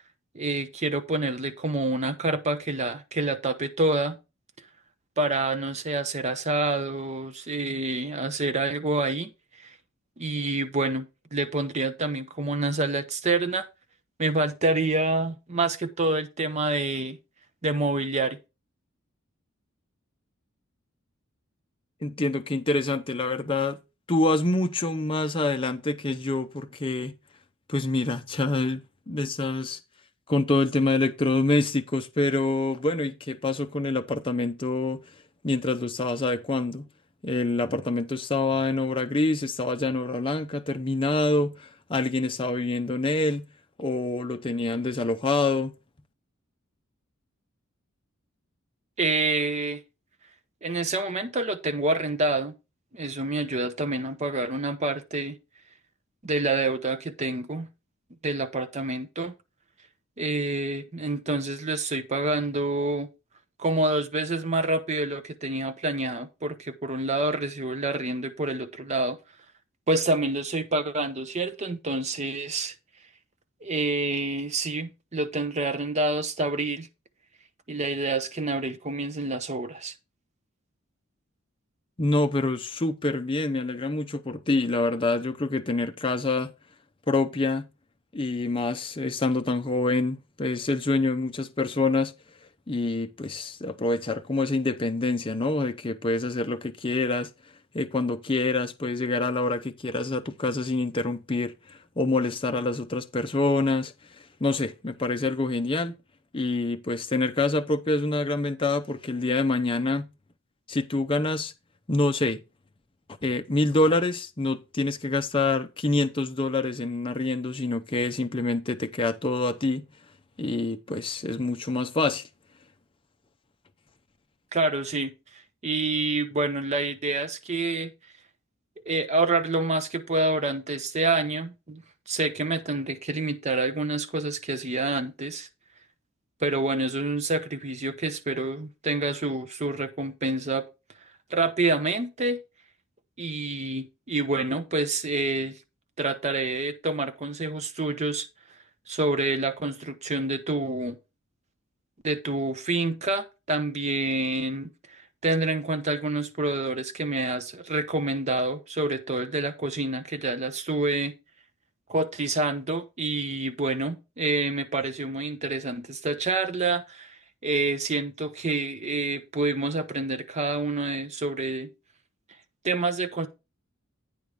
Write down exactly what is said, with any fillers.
Eh, quiero ponerle como una carpa que la, que la tape toda para, no sé, hacer asados, eh, hacer algo ahí. Y bueno, le pondría también como una sala externa. Me faltaría más que todo el tema de, de mobiliario. Entiendo, qué interesante, la verdad. Tú vas mucho más adelante que yo porque, pues mira, ya estás con todo el tema de electrodomésticos, pero bueno, ¿y qué pasó con el apartamento mientras lo estabas adecuando? El apartamento estaba en obra gris, estaba ya en obra blanca, terminado, alguien estaba viviendo en él o lo tenían desalojado. Eh, en ese momento lo tengo arrendado. Eso me ayuda también a pagar una parte de la deuda que tengo del apartamento. Eh, entonces lo estoy pagando como dos veces más rápido de lo que tenía planeado, porque por un lado recibo el arriendo y por el otro lado, pues también lo estoy pagando, ¿cierto? Entonces, eh, sí, lo tendré arrendado hasta abril y la idea es que en abril comiencen las obras. No, pero súper bien, me alegra mucho por ti. La verdad, yo creo que tener casa propia y más estando tan joven pues, es el sueño de muchas personas y pues aprovechar como esa independencia, ¿no? De que puedes hacer lo que quieras, eh, cuando quieras, puedes llegar a la hora que quieras a tu casa sin interrumpir o molestar a las otras personas. No sé, me parece algo genial y pues tener casa propia es una gran ventaja porque el día de mañana, si tú ganas no sé, eh, mil dólares, no tienes que gastar quinientos dólares en un arriendo, sino que simplemente te queda todo a ti y pues es mucho más fácil. Claro, sí. Y bueno, la idea es que eh, ahorrar lo más que pueda durante este año. Sé que me tendré que limitar a algunas cosas que hacía antes, pero bueno, eso es un sacrificio que espero tenga su, su recompensa rápidamente. Y, y bueno, pues eh, trataré de tomar consejos tuyos sobre la construcción de tu, de tu finca. También tendré en cuenta algunos proveedores que me has recomendado, sobre todo el de la cocina, que ya la estuve cotizando. Y bueno, eh, me pareció muy interesante esta charla. Eh, siento que eh, pudimos aprender cada uno de- sobre temas de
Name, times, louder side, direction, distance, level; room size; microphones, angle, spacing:
voice 1, 0.3-4.2 5.2-9.3 10.2-13.7 14.2-17.2 17.6-18.4 49.0-49.8 50.6-52.5 52.9-55.4 56.2-57.7 58.2-59.3 60.2-63.1 63.6-69.2 69.9-72.7 73.6-76.9 77.7-79.9 124.5-125.1 125.6-127.9 128.9-131.8 132.1-135.5 136.4-140.7 141.3-142.4 143.2-145.6 146.0-148.3 148.9-151.0 152.0-154.7 155.2-161.1 161.9-167.1 167.4-171.7 172.6-173.3, right 2 dB, 35° right, 0.8 m, -27 dB
voice 2, 22.0-23.8 24.1-27.1 27.7-29.8 30.3-35.0 35.4-36.9 37.2-43.4 43.8-45.7 82.0-86.5 87.1-87.7 88.1-92.1 92.7-97.3 97.7-103.9 104.4-106.0 106.3-110.1 110.7-111.5 111.9-112.4 113.2-119.8 120.4-122.2, left 2 dB, 25° left, 0.6 m, -26 dB
9.3 x 3.5 x 6.4 m
head